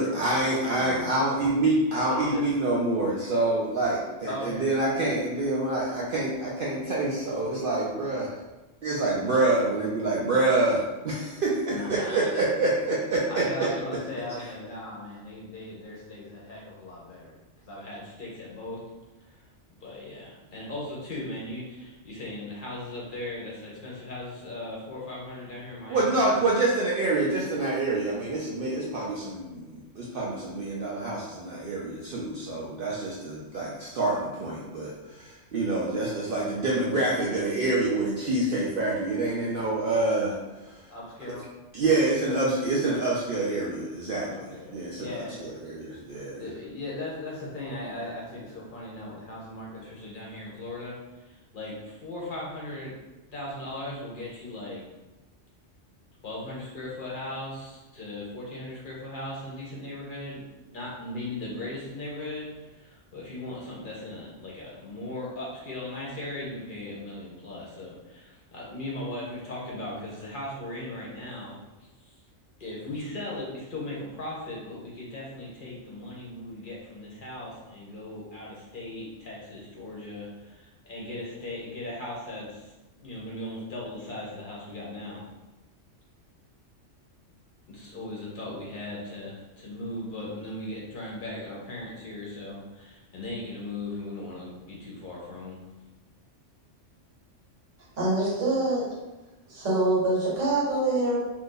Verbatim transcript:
I I I don't eat meat. I don't eat meat no more. So like, and, um, and then I can't. And then when I, I can't I can't taste. So it's like, bruh. It's like, bruh. When they be like, bruh. I gotta say, out and down, man. They they their steaks a heck of a lot better. Cause I've had steaks at both. But yeah, and also too, man. You you saying the houses up there? That's expensive houses. Uh, four or five hundred down here. Well, no, well, just in the area, just in that area. I mean, it's it's probably some. There's probably some million dollar houses in that area too, so that's just the like starting point. But you know, that's just like the demographic of the area with the Cheesecake Factory. It ain't in no uh upscale. Yeah, it's an up, it's an upscale area, exactly. Yeah, it's an yeah. upscale area. Yeah, yeah. That's that's the thing I I think is so funny now with the housing market, especially down here in Florida. Like four or five hundred thousand dollars will get you like twelve hundred square foot house to fourteen hundred square foot house in a decent neighborhood. Not maybe the greatest neighborhood, but if you want something that's in a like a more upscale, nice area, you can pay a million plus. So uh, me and my wife we've talked about, because the house we're in right now, if we sell it, we still make a profit, but we could definitely take the money we would get from this house and go out of state, Texas, Georgia, and get a state, get a house that's you know gonna be almost double the size of the house we got now. It's always a thought we had to, to move, but then we get trying back our parents here, so and they ain't gonna move, and we don't want to be too far from them. Understood. So the Chicago here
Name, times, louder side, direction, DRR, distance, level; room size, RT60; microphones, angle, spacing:
voice 1, 0.0-8.4 8.8-13.7 14.4-14.5 25.9-40.9 41.3-41.4 41.7-46.5, right 2 dB, 60° right, -4 dB, 0.6 m, -27 dB
voice 2, 0.8-1.1 2.1-2.4 4.3-4.7 11.7-12.1 13.3-17.3 17.6-18.9 19.2-19.4 19.8-26.4 40.9-41.5 44.2-45.4 46.4-53.0 53.3-54.8 56.2-72.1 72.6-82.7 83.0-85.2 87.7-95.6, left 1 dB, 50° left, -4 dB, 0.7 m, -38 dB
voice 3, 98.0-99.0 99.5-101.2, right 2 dB, 80° right, -5 dB, 1.4 m, -25 dB
2.5 x 2.5 x 3.7 m, 1.1 s
omnidirectional pair, 1.3 m